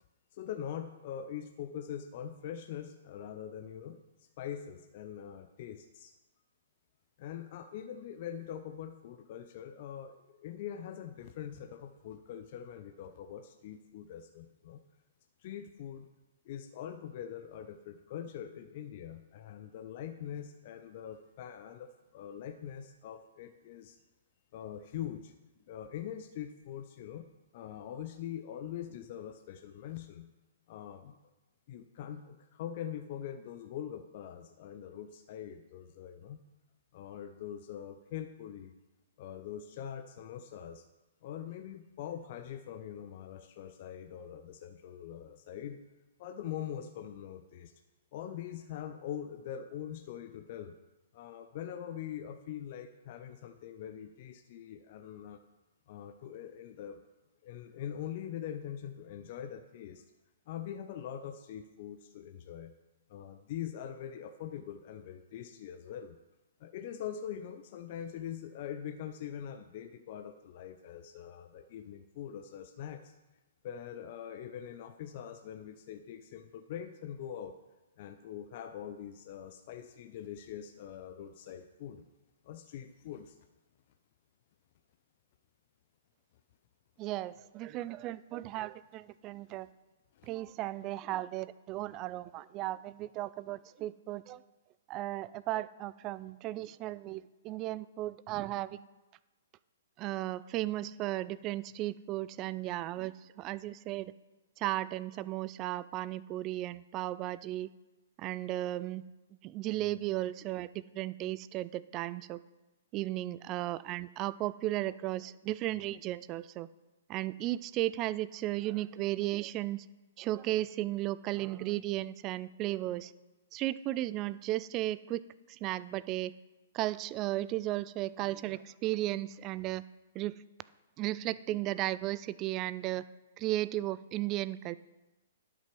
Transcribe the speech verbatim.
So the North uh, East focuses on freshness uh, rather than you know spices and uh, tastes. And uh, even we, when we talk about food culture, uh, India has a different set of a food culture when we talk about street food as well. You know, street food is altogether a different culture in India, and the likeness and the pa- and the uh, likeness of it is uh, huge. Uh, Indian street foods, you know, uh, obviously always deserve a special mention. Um, you can't. How can we forget those golgappas uh, in the roadside? Those, uh, you know, or those uh, bhel puri, uh, those chaat samosas, or maybe pav bhaji from you know Maharashtra side or uh, the central uh, side, or the momos from the northeast. All these have own, their own story to tell. Uh, whenever we uh, feel like having something very tasty and uh, uh, to in the in, in only with the intention to enjoy the taste, uh, we have a lot of street foods to enjoy. Uh, these are very affordable and very tasty as well. Uh, it is also, you know, sometimes it is uh, it becomes even a daily part of the life as uh, the evening food or so snacks, where uh, even in office hours when we say take simple breaks and go out and to have all these uh, spicy, delicious uh, roadside food or street foods. Yes, different different food have different different uh, taste and they have their own aroma. Yeah, when we talk about street foods, uh, apart uh, from traditional meal, Indian food are having uh, famous for different street foods and yeah, as, as you said, chaat and samosa, pani puri and pav bhaji and um, jalebi also at different taste at the times of evening uh, and are popular across different regions also. And each state has its uh, unique variations, showcasing local ingredients and flavors. Street food is not just a quick snack, but a culture. Uh, it is also a culture experience and uh, ref- reflecting the diversity and uh, creative of Indian culture.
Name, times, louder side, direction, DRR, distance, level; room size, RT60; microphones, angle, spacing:
voice 1, 0.3-4.0 4.4-6.1 7.2-14.8 15.4-16.1 16.4-24.0 24.5-25.3 25.7-27.2 27.5-30.3 30.7-31.2 31.7-36.4 36.9-38.7 39.2-40.8 41.2-45.8 46.2-47.7 48.1-50.8 51.1-55.4 55.9-57.0 57.4-60.0 60.5-62.7 63.1-66.2 66.6-73.1 73.6-77.6 78.0-82.1 82.4-83.4 90.1-90.3, left 9 dB, 45° left, 8 dB, 0.6 m, -43 dB
voice 2, 87.0-89.7 90.2-94.4 94.9-98.9 100.0-104.1 104.6-107.7 108.2-109.0 109.4-112.4 112.9-116.7 117.1-119.9 120.2-123.1 123.5-125.2 125.5-126.3 126.7-129.8 130.1-130.4 131.0-133.0 133.4-134.7, right 15 dB, 30° right, 17 dB, 0.4 m, -35 dB
11.0 x 6.2 x 5.9 m, 1.1 s
figure-of-eight pair, 125°, 0 cm